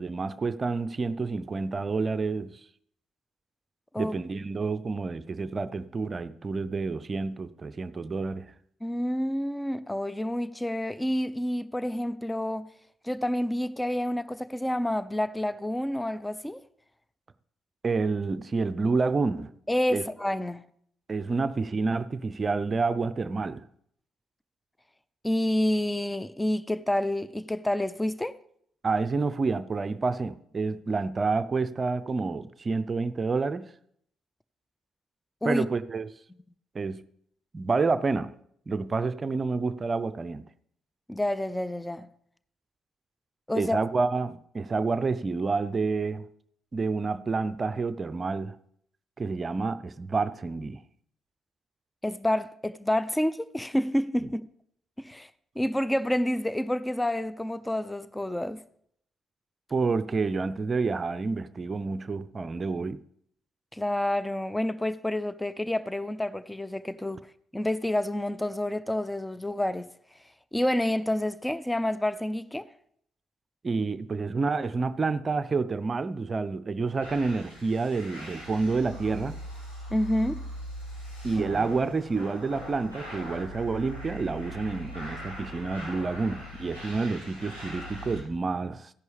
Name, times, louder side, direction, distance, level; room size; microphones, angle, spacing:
voice 1, 0.0-2.5 4.0-8.5 17.8-19.5 19.9-20.0 21.1-23.7 28.8-33.7 35.4-36.1 36.7-37.0 37.5-38.3 38.7-40.4 43.5-46.2 46.7-48.6 49.2-50.8 59.7-63.0 73.6-79.4 81.2-88.9, right 4 dB, 35° right, 0.5 m, -29 dB
voice 2, 8.8-12.7 13.0-16.6 19.7-20.6 25.2-28.4 35.4-35.7 41.1-42.1 43.5-43.8 52.0-54.4 55.0-55.3 55.6-58.6 63.7-67.2 67.5-69.9 70.5-72.7 79.9-80.4, left 1 dB, 10° left, 0.5 m, -28 dB
sound 1, 77.0-88.2, equal, 90° left, 3.1 m, -41 dB
14.5 x 10.5 x 3.5 m
figure-of-eight pair, 45°, 0 cm